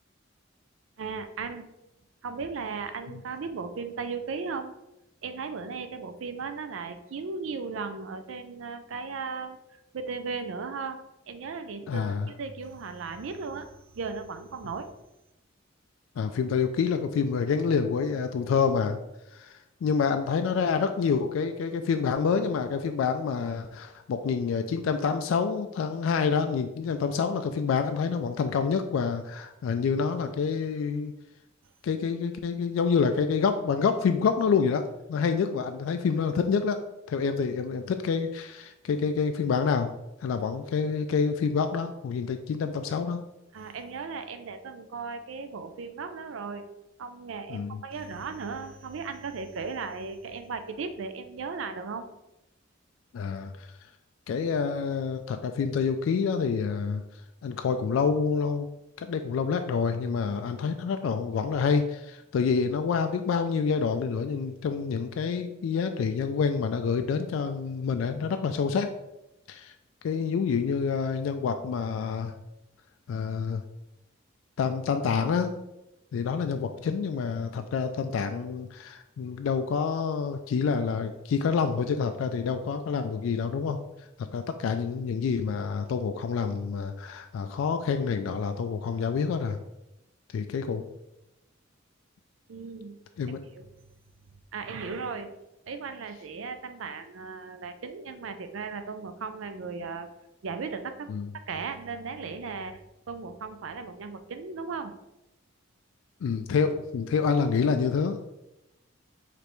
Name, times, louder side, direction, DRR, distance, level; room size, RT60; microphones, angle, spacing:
voice 1, 1.0-1.7 2.2-4.7 5.2-9.6 9.9-11.0 11.3-14.9 43.5-46.7 47.0-52.1 92.5-92.9 93.6-93.7 94.5-95.3 95.7-100.1 100.4-101.1 101.3-102.8 103.1-104.9, right 4 dB, 75° right, 9 dB, 0.4 m, -36 dB
voice 2, 11.9-12.3 16.2-19.0 19.3-31.1 31.8-34.8 35.1-36.8 37.1-39.9 40.2-43.2 47.5-47.8 53.1-53.7 54.3-57.0 57.4-58.7 59.0-68.9 69.5-69.7 70.0-72.3 73.1-73.6 74.6-75.5 76.1-83.8 84.2-89.6 90.3-90.8 93.2-93.4 101.1-101.3 106.2-108.2, left 5 dB, 80° left, 7 dB, 0.3 m, -27 dB
5.0 x 3.3 x 3.1 m, 0.91 s
head